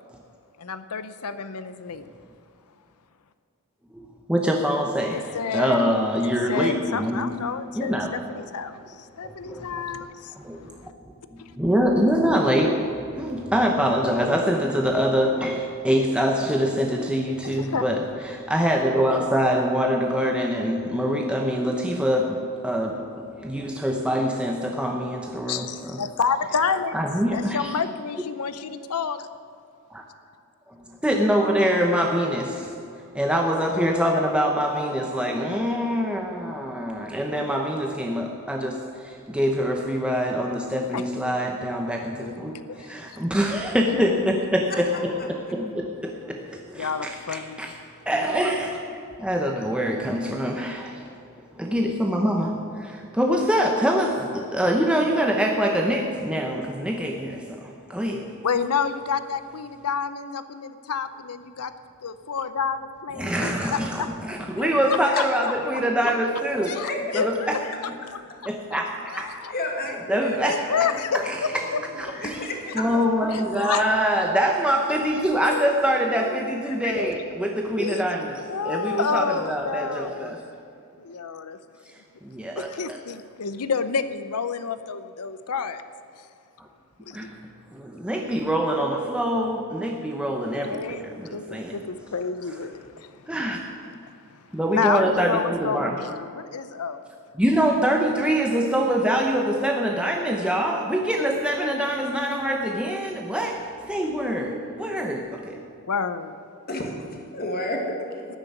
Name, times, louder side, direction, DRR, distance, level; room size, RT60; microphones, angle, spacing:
voice 1, 0.6-2.0 5.1-5.9 6.5-7.9 8.3-10.3 10.8-10.9 11.4-11.5 17.6-17.9 25.5-27.0 27.3-29.3 40.9-41.0 42.2-43.2 43.9-44.3 46.8-47.8 58.4-61.7 62.0-64.1 64.6-65.0 66.6-67.7 68.7-68.8 69.1-69.5 70.4-71.8 73.3-73.8 75.4-75.7 76.2-77.1 77.8-78.2 78.5-80.4 81.0-81.6 82.6-85.8 87.1-87.3 90.5-91.0 91.3-93.3 94.7-97.0 105.9-106.4, left 5 dB, 90° left, 12 dB, 0.7 m, -29 dB
voice 2, 3.9-7.3 7.7-8.1 9.2-9.8 10.4-10.7 11.6-26.0 26.9-27.7 29.9-30.0 30.7-32.7 33.1-47.7 48.1-48.8 49.2-51.2 51.5-58.3 63.2-66.8 67.1-67.6 68.5-69.3 70.1-70.7 71.2-71.4 72.0-72.4 72.7-80.4 82.2-83.0 86.6-86.7 87.1-87.3 87.7-91.8 93.3-93.6 94.5-96.0 97.4-105.6, equal, 5° right, 1 dB, 0.9 m, -24 dB
voice 3, 65.7-66.1 66.5-67.0 69.1-72.9 106.7-108.3, left 1 dB, 45° left, 1 dB, 2.2 m, -33 dB
13.5 x 7.8 x 9.4 m, 2.5 s
head